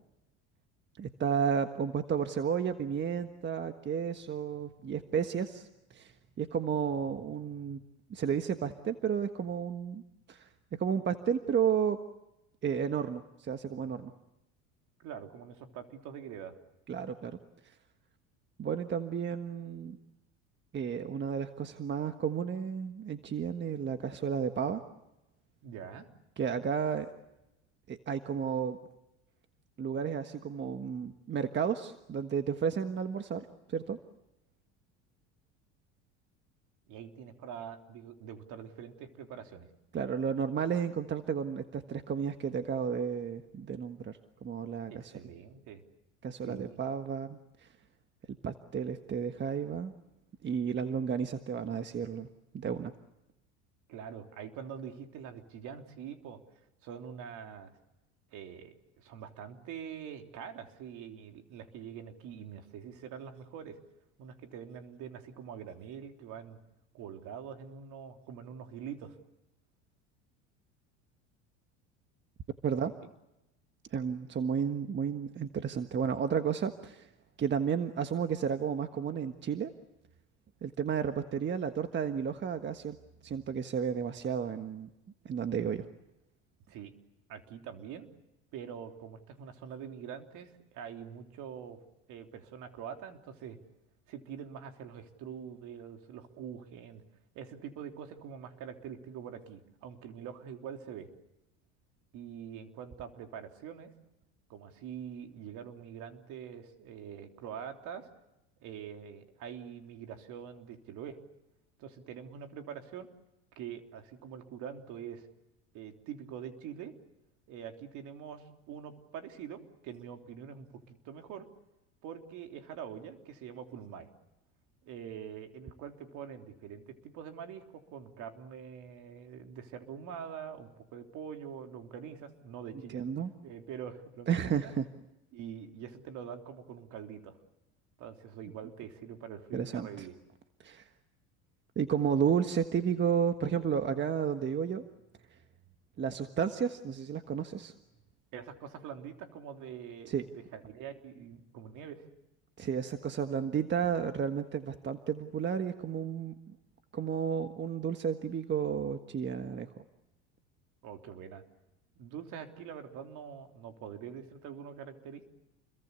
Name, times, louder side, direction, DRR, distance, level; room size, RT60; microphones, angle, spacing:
voice 1, 1.0-7.8 8.1-10.0 10.3-10.5 10.8-12.0 12.6-14.1 16.9-17.4 17.6-17.7 18.6-20.0 20.7-24.8 26.4-27.1 27.9-28.8 29.8-34.0 39.9-45.1 46.2-47.7 48.3-49.9 50.4-52.3 52.5-52.9 72.6-72.9 73.9-77.1 77.4-79.7 80.6-83.0 83.2-84.9 85.2-85.9 132.9-133.3 134.3-134.8 139.5-140.1 140.6-140.9 141.7-144.8 146.0-147.7 150.1-150.3 152.6-156.5 156.9-159.7, right 7 dB, 35° right, 8 dB, 1.5 m, -32 dB
voice 2, 15.0-16.6 25.6-26.1 36.9-39.7 44.9-45.8 46.4-46.8 53.9-56.4 56.8-57.7 58.3-63.8 64.2-66.6 66.9-69.2 86.7-86.9 87.3-88.1 88.5-91.8 92.1-93.6 94.1-97.0 97.3-101.1 102.1-103.9 104.5-108.1 108.6-111.2 111.8-113.1 113.5-115.3 115.7-116.9 117.5-121.5 122.0-124.1 124.8-133.1 133.4-134.7 135.3-137.4 138.0-140.1 148.3-152.1 160.8-161.4 161.9-165.3, right 8 dB, 60° right, 5 dB, 3.5 m, -44 dB
29.5 x 22.5 x 8.2 m, 0.92 s
supercardioid pair, 95°, 34 cm